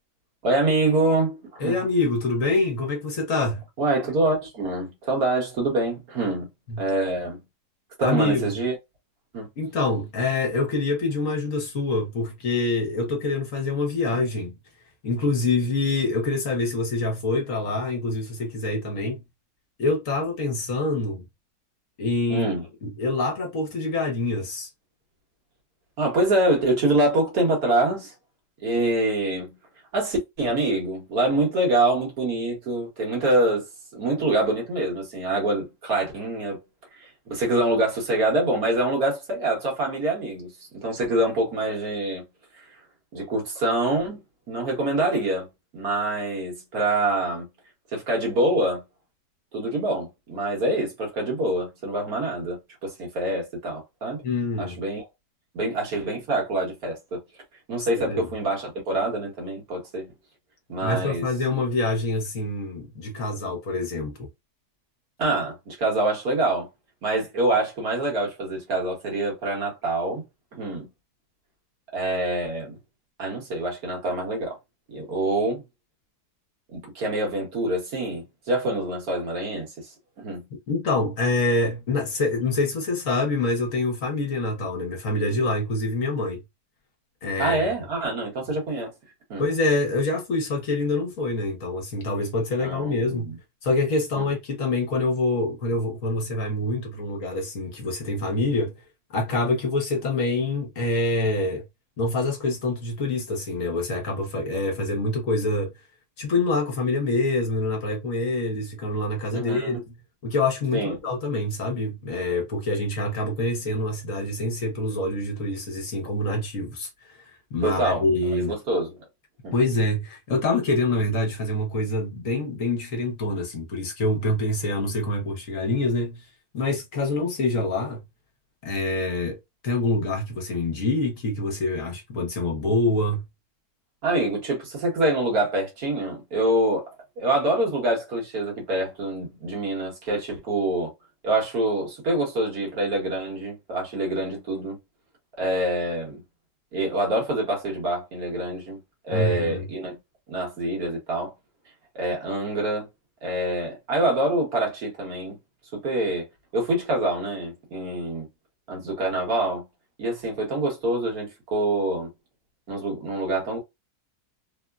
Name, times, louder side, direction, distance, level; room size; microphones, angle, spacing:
voice 1, 0.4-1.8 3.8-6.5 6.8-7.4 8.0-8.7 9.3-9.5 22.3-22.6 26.0-28.1 28.6-29.5 29.9-33.7 33.9-36.6 37.0-42.2 43.1-44.2 44.5-45.5 45.7-47.5 47.9-48.8 49.5-54.2 54.6-55.0 55.5-57.2 57.7-60.1 60.7-61.2 63.4-63.5 65.2-66.7 67.0-70.2 70.6-70.9 71.9-72.8 73.2-74.6 74.9-75.6 76.7-79.8 80.2-80.4 87.4-88.9 89.3-89.4 92.6-93.4 94.1-94.3 109.3-109.7 110.7-111.0 117.6-118.9 119.4-119.5 134.0-136.9 137.2-140.9 141.2-144.8 145.4-146.2 146.7-148.8 149.0-150.0 150.3-151.3 151.9-152.9 153.2-155.4 155.7-156.3 156.5-158.3 158.7-159.6 160.0-162.1 162.7-163.6, right 2 dB, 65° right, 1.7 m, -25 dB
voice 2, 1.6-3.6 6.7-6.8 8.0-8.5 9.6-14.5 15.0-19.2 19.8-21.2 22.0-22.5 22.8-24.7 54.2-54.8 58.0-58.3 60.8-64.3 80.7-86.4 87.2-87.7 89.4-93.4 93.6-98.7 99.1-101.6 102.0-105.7 106.2-109.8 110.2-117.2 117.5-118.6 119.5-126.2 126.5-128.0 128.6-129.4 129.6-133.2 149.1-149.7, left 2 dB, 60° left, 1.1 m, -26 dB
3.5 x 2.1 x 2.3 m
omnidirectional pair, 1.7 m